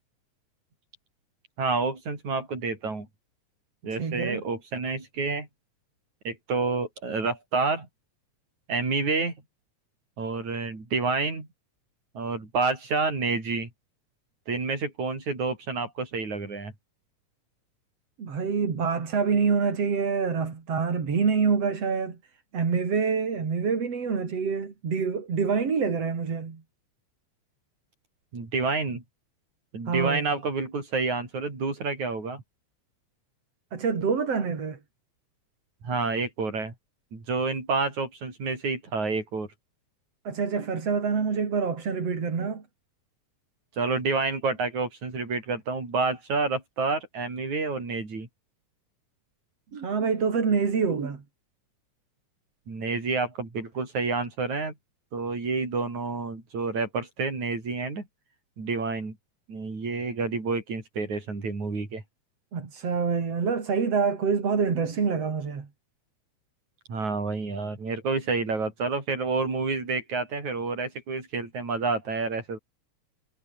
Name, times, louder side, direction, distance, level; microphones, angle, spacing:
voice 1, 1.6-3.1 3.8-5.5 6.2-7.9 8.7-9.3 10.2-11.5 12.1-13.7 14.5-16.7 28.3-29.0 29.7-32.4 35.8-36.7 37.1-39.5 43.8-48.3 52.7-54.7 55.1-58.1 58.6-59.2 59.5-62.0 66.9-72.6, right 4 dB, 70° right, 8.0 m, -29 dB
voice 2, 3.9-4.4 18.2-22.2 22.5-26.6 29.9-30.3 33.7-34.8 40.2-42.7 49.7-51.2 62.5-65.7, right 5 dB, 55° right, 4.4 m, -26 dB
omnidirectional pair, 3.5 m